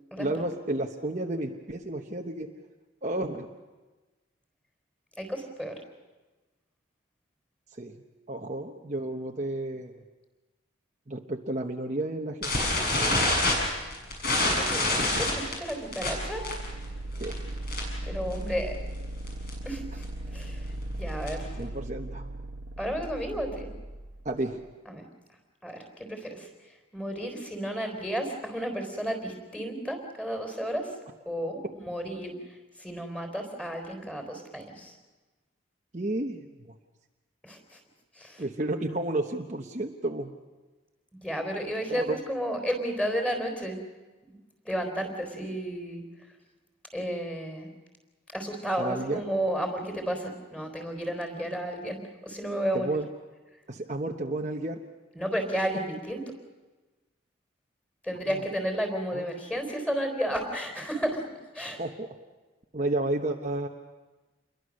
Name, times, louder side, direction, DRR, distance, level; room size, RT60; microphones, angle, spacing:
voice 1, 0.2-2.5 3.0-3.5 7.8-7.9 8.3-9.9 11.1-12.5 17.2-17.4 21.6-22.3 24.2-24.6 35.9-36.4 38.4-40.3 41.9-42.2 48.8-49.2 52.7-53.1 53.7-54.8 58.3-58.4 59.1-59.2 61.8-62.1 62.7-63.7, right 2 dB, 35° right, 1 dB, 1.1 m, -31 dB
voice 2, 5.2-5.8 14.4-16.5 18.0-18.8 19.6-20.0 20.3-21.4 22.8-23.7 24.9-25.0 25.6-26.5 26.9-30.9 31.2-31.6 31.9-32.3 32.8-35.0 37.4-37.8 38.1-38.4 41.1-43.8 44.6-46.0 46.9-47.7 48.3-52.9 55.1-56.2 58.0-61.2 61.5-61.8, equal, 5° left, 4 dB, 4.1 m, -32 dB
sound 1, 12.4-18.0 18.3-18.6 18.9-19.0 19.3-19.5 20.0-21.6, left 2 dB, 50° left, 7.2 m, -27 dB
sound 2, 16.0-24.7, right 1 dB, 70° right, 1.0 m, -37 dB
28.5 x 22.5 x 6.5 m, 1.2 s
head